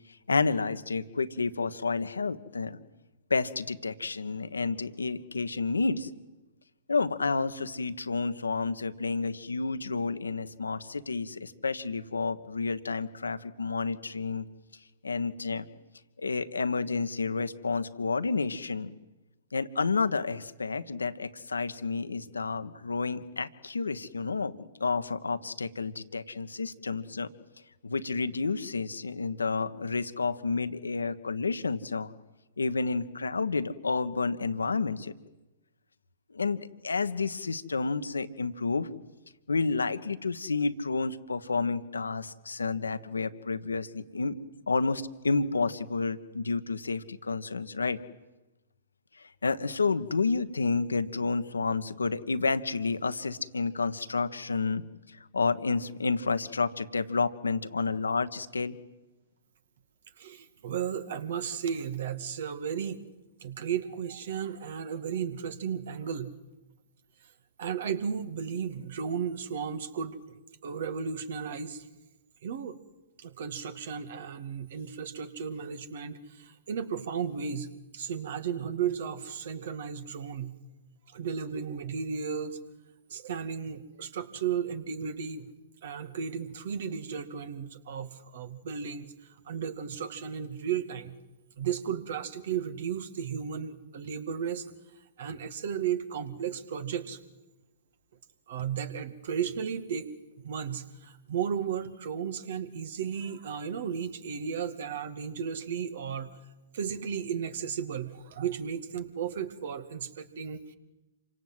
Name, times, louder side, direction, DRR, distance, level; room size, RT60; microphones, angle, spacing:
voice 1, 0.3-2.8 3.3-6.1 6.9-14.5 15.0-15.7 16.2-18.9 19.5-27.3 27.8-32.1 32.6-35.1 36.3-38.9 39.5-44.4 44.7-48.0 49.4-58.8, left 4 dB, 85° left, 11 dB, 1.3 m, -30 dB
voice 2, 60.2-63.0 63.4-66.3 67.6-70.2 70.6-71.9 72.4-72.8 73.2-77.7 77.9-80.5 81.1-82.6 83.1-85.5 85.8-89.1 89.5-91.1 91.6-94.7 95.2-97.2 98.5-100.1 100.4-106.3 106.7-110.7, right 7 dB, 60° right, 11 dB, 2.1 m, -34 dB
27.5 x 25.0 x 7.9 m, 1.1 s
hypercardioid pair, 115°, 0 cm